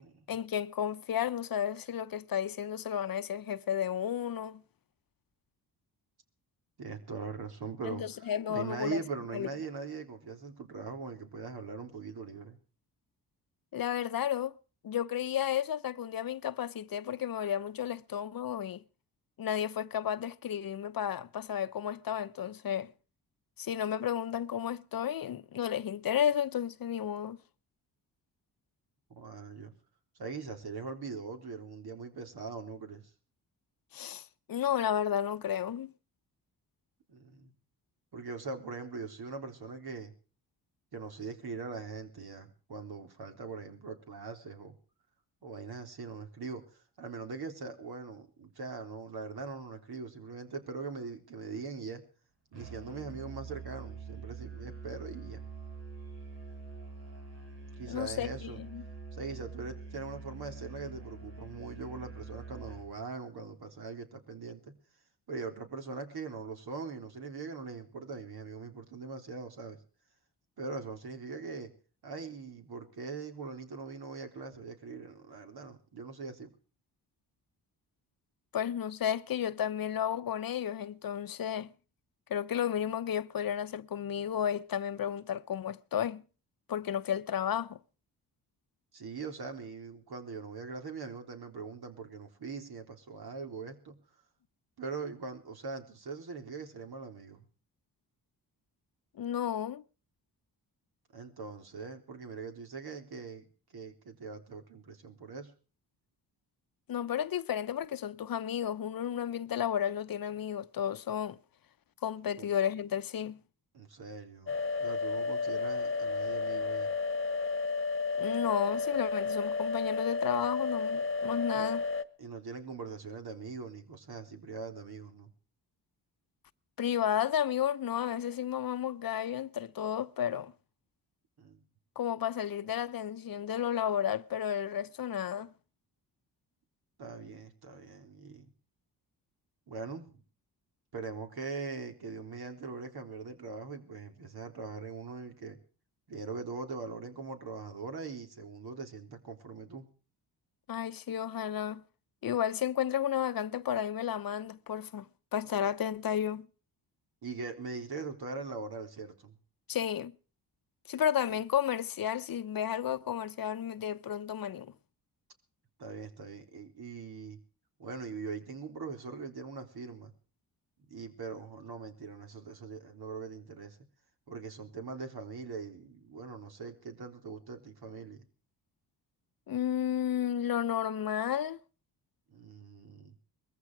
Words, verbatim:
en quién confiar, no sabes si lo que está diciendo se lo van a decir el jefe de uno. Tienes toda la razón, pero Entonces es no hay mejor no nadie, pero no hay nadie, nadie de confianza en tu trabajo con el que puedas hablar un poquito libre. La verdad, no. Yo creía eso hasta que un día me incapacité porque me dolía mucho el estómago y nadie fue capaz de escribirme para saber cómo estaba. Entonces, si no me preguntan cómo estoy, no les interesa, entonces ni modo. Joda, yo. O sea, quizás se les olvidó, tuvieron un día muy pesado, ¿no crees? No, la verdad no creo. Mm. Porque, o sea, por ejemplo, yo soy una persona que, que no sé escribir a la gente ya. Cuando falta, por ejemplo, a clases o, o vainas así, no, no escribo. Al menos de que sea, bueno, ya, no, la verdad no, no, no escribo. Simplemente espero que me, di- que me digan y ya. Y siendo mis amigos más cercanos, siempre sí espero y ya. No Quizás sé es eso. qué. O sea, quizás tú eres, tienes una forma de ser en la que te preocupas mucho por las personas cuando no van o cuando pasa algo y estás pendiente. Pero hay otras personas que no lo son y no significa que no les importa. A mí mis amigos me importan demasiado, ¿sabes? Pero eso no significa que, ay, ¿por qué fulanito no vino hoy a clase? Voy a escribir. No, la verdad no, yo no soy así. Pues no sé, es que yo también lo hago con ellos, entonces creo que lo mínimo que ellos podrían hacer conmigo es también preguntar cómo estoy, porque no fui al trabajo. Sí, o sea, a mí cuando yo no voy a clase, mis amigos también me preguntan por qué no fui, si me pasó algo, esto. Pero, y cuando, o sea, entonces eso significa que seremos mal amigos. No, Entonces, porque mira que tú dices que, que, que, que te llevaste otra impresión por eso. no, pero es diferente porque son tus amigos. Uno en un ambiente laboral no tiene amigos, todos son Uf, competidores entre sí. en serio. O sea, tú no consideras a nadie amigo ya. No, simplemente somos compañeros de trabajo, no más Y, nada. y no tienen conversaciones de amigos ni cosas así privadas de amigos, ¿no? Privadas de amigos, no, a veces sí mamamos gallo entre todos, pero Mm. como para salir de la tensión de lo laboral, pero el resto nada. Está bien, está bien. Y bueno, esperemos que, que Dios mediante logres cambiar de trabajo y pues empieces a trabajar en uno en el que, primero que todo, te valoren como trabajadora y segundo, te sientas conforme tú. Ay, sí, ojalá. Igual si encuentras una vacante por ahí me la mandas, porfa, para estar atenta yo. Y que me dijiste que tú estabas en laboral, ¿cierto? Sí, sí, pero también comercial, si ves algo de comercial, me- de pronto me animo. Está bien, está bien. Y, y, bueno, y yo ahí tengo un profesor que tiene una firma. Y, pero no, mentira, no, eso, eso te- no creo que te interese. Porque son temas de familia y, bueno, no sé qué tanto te gusta de ti familia. Mm, lo normal, Mm,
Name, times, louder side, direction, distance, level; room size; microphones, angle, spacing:
voice 1, 0.3-4.6 7.8-9.0 9.3-9.5 13.7-14.5 14.8-18.8 19.4-22.9 23.6-27.4 33.9-35.9 57.9-58.8 78.5-81.7 82.3-86.2 86.7-87.8 99.2-99.8 106.9-111.4 112.0-113.4 118.2-121.8 126.8-130.5 132.0-135.5 150.7-151.8 152.2-155.1 155.3-156.5 159.7-160.1 160.9-164.7 179.5-181.6, left 9 dB, 55° left, 0.9 m, -32 dB
voice 2, 6.8-12.6 29.1-29.7 30.2-33.1 37.1-37.5 38.1-40.1 40.9-44.7 45.4-46.6 47.0-52.0 52.5-55.4 57.8-58.6 59.1-64.7 65.3-69.8 70.6-71.7 72.0-76.5 88.9-94.0 94.8-97.5 101.1-103.5 103.7-105.5 112.4-112.5 113.7-116.9 121.5-121.7 122.2-125.3 131.4-131.6 137.0-138.5 139.7-140.2 140.9-145.6 146.1-149.9 157.2-159.4 161.3-161.4 165.8-167.4 167.8-170.1 170.9-173.8 174.3-178.2 182.3-183.2, right 4 dB, 65° right, 3.7 m, -41 dB
Musical instrument, 52.5-62.9, right 4 dB, 85° right, 7.6 m, -45 dB
sound 1, 114.5-122.0, left 4 dB, 30° left, 1.4 m, -32 dB
20.5 x 14.5 x 4.8 m
cardioid pair, 70°, 41 cm